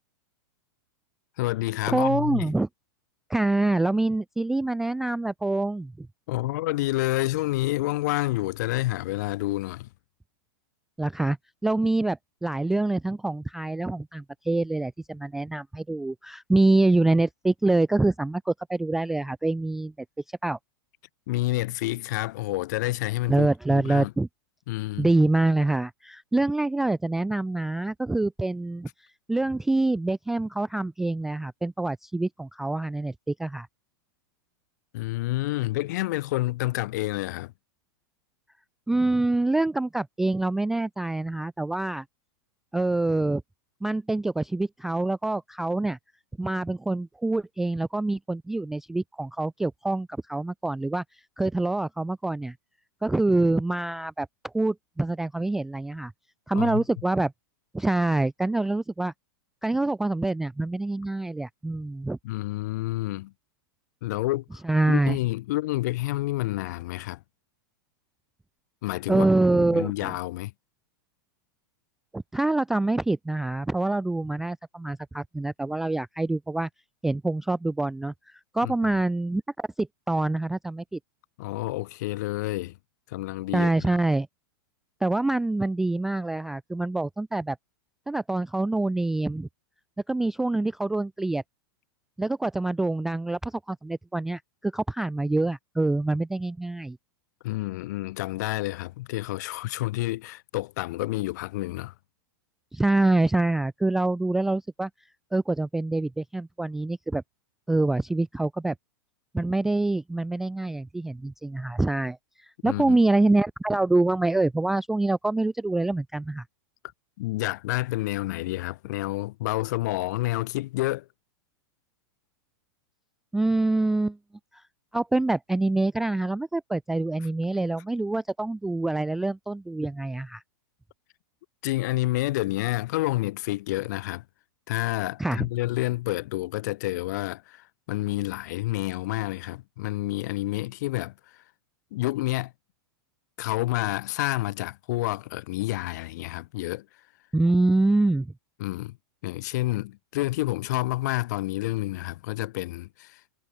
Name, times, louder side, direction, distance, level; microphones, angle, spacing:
voice 1, 1.4-2.5 6.3-9.9 21.3-24.1 24.7-25.1 34.9-37.5 56.5-56.8 62.2-63.3 64.0-64.6 64.9-67.2 68.8-69.3 69.7-70.5 78.6-78.7 81.4-82.8 83.1-84.0 97.4-101.9 112.6-112.9 117.2-121.1 131.6-134.2 134.7-141.1 141.9-142.5 143.4-146.8 148.6-149.0 149.2-153.2, left 18 dB, 50° left, 3.2 m, -29 dB
voice 2, 1.9-2.7 3.3-6.1 11.0-11.4 11.6-19.9 20.4-20.6 23.3-24.3 25.0-28.9 29.3-33.7 38.9-42.0 42.7-43.4 43.8-46.0 46.4-51.0 51.4-52.5 53.0-56.1 56.5-57.3 57.7-59.1 59.6-62.2 64.6-65.2 69.1-70.1 72.1-76.7 77.0-78.1 78.5-81.0 83.5-84.3 85.0-87.6 88.1-89.5 90.1-91.4 92.2-97.0 102.7-104.9 105.3-107.2 107.7-108.7 109.3-112.2 112.6-116.4 123.3-124.2 124.9-130.4 135.2-135.5 147.3-148.3, right 2 dB, 5° right, 0.3 m, -25 dB
supercardioid pair, 165°, 12 cm